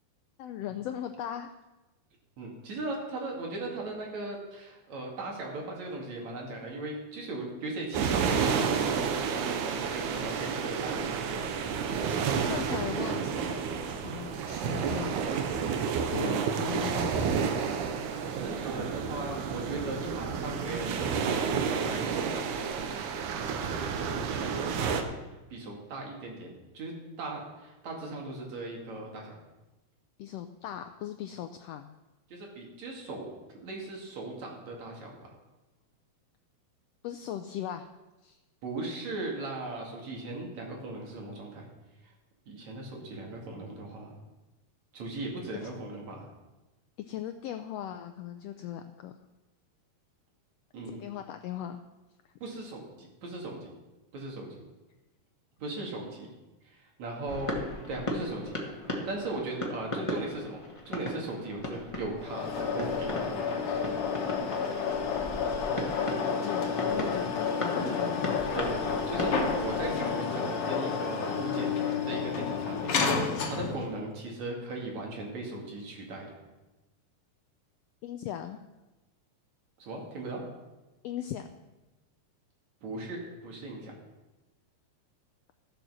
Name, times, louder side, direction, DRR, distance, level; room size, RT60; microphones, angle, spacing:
voice 1, 0.4-1.5 12.5-15.6 16.1-17.4 30.2-31.9 37.0-37.9 38.2-38.4 47.1-49.1 50.9-51.8 66.3-68.4 78.0-78.6 81.0-81.5, left 10 dB, 90° left, 7 dB, 1.4 m, -38 dB
voice 2, 2.4-11.6 12.2-12.9 18.4-23.6 24.0-25.1 25.5-26.9 27.2-29.3 32.3-35.2 38.6-41.7 42.0-42.1 42.5-44.1 44.9-46.3 50.7-51.0 52.4-53.7 54.1-54.6 55.6-56.3 56.7-57.6 57.9-58.6 59.1-63.5 68.5-71.7 72.0-76.3 79.8-80.4 82.8-83.9, right 2 dB, 65° right, 0 dB, 3.5 m, -38 dB
sound 1, 7.9-25.0, right 6 dB, 85° right, 2.4 m, -30 dB
sound 2, 57.3-69.9, left 1 dB, 20° left, 0.8 m, -38 dB
sound 3, 62.2-73.9, left 5 dB, 55° left, 1.9 m, -30 dB
13.5 x 7.9 x 6.2 m, 1.1 s
omnidirectional pair, 3.5 m